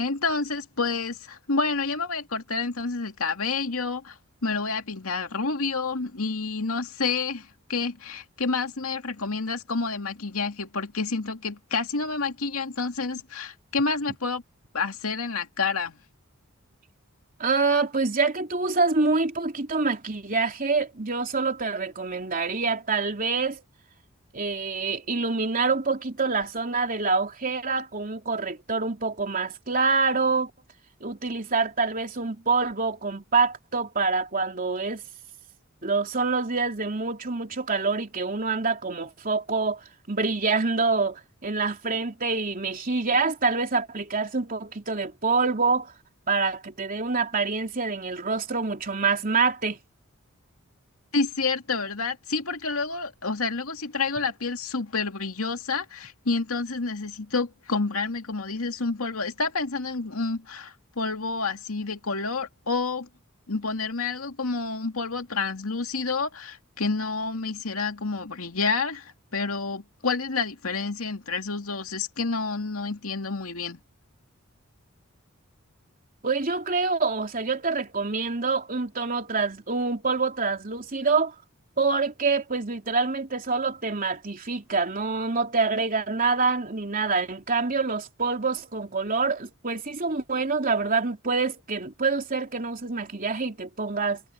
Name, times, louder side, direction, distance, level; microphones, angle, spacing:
voice 1, 0.0-14.4 14.7-15.9 51.1-63.1 63.5-73.8, left 4 dB, 90° left, 2.3 m, -29 dB
voice 2, 17.4-23.6 24.3-30.5 31.0-35.0 35.8-39.8 40.1-45.9 46.3-49.8 76.2-81.3 81.8-94.2, right 4 dB, 40° right, 3.3 m, -26 dB
head